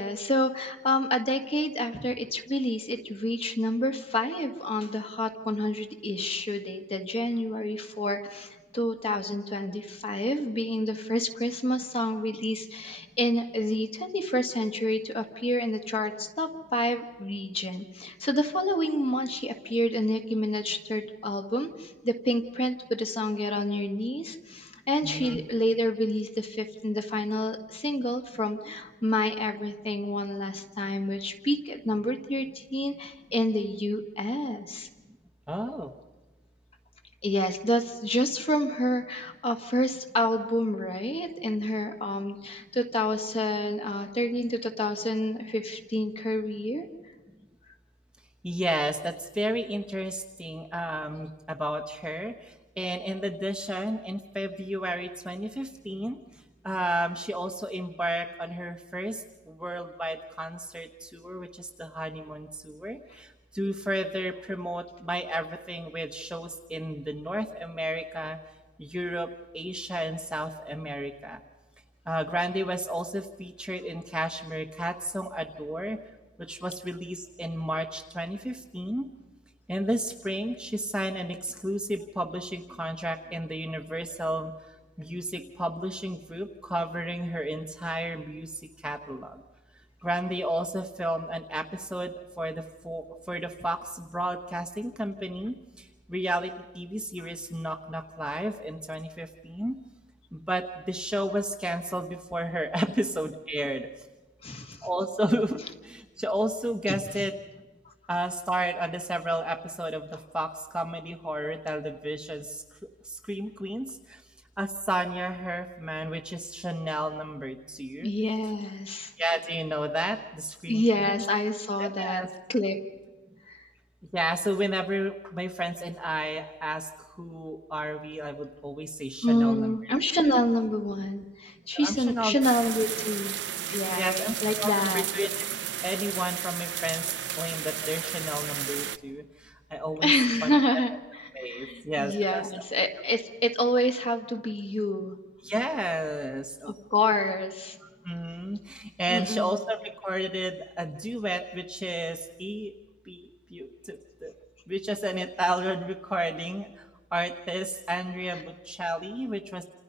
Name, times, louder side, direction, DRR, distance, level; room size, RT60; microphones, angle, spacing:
voice 1, 0.0-34.9 37.2-46.9 104.4-104.8 106.9-107.0 107.8-107.9 118.0-119.1 120.7-122.2 122.5-122.7 123.5-123.6 129.2-133.4 133.7-135.1 140.0-145.2 146.7-147.8 149.1-149.5 158.3-158.4, left 1 dB, 30° left, 6 dB, 1.7 m, -28 dB
voice 2, 25.0-25.4 35.5-35.9 48.4-56.2 56.6-68.4 68.8-69.3 69.5-71.4 72.1-76.0 76.4-79.1 79.7-84.5 85.0-89.4 90.0-99.8 100.3-103.9 104.8-107.3 108.1-112.6 113.0-114.2 114.6-118.1 119.2-121.2 121.8-122.3 124.1-129.8 130.2-130.3 131.7-132.4 133.9-135.3 135.8-140.8 141.3-142.5 145.4-146.8 147.8-152.7 153.1-154.3 154.7-156.8 157.1-159.6, right 1 dB, 5° right, 3 dB, 1.0 m, -32 dB
sound 1, 132.4-139.0, right 11 dB, 70° right, 0.7 m, -33 dB
28.5 x 28.0 x 5.5 m, 1.2 s
head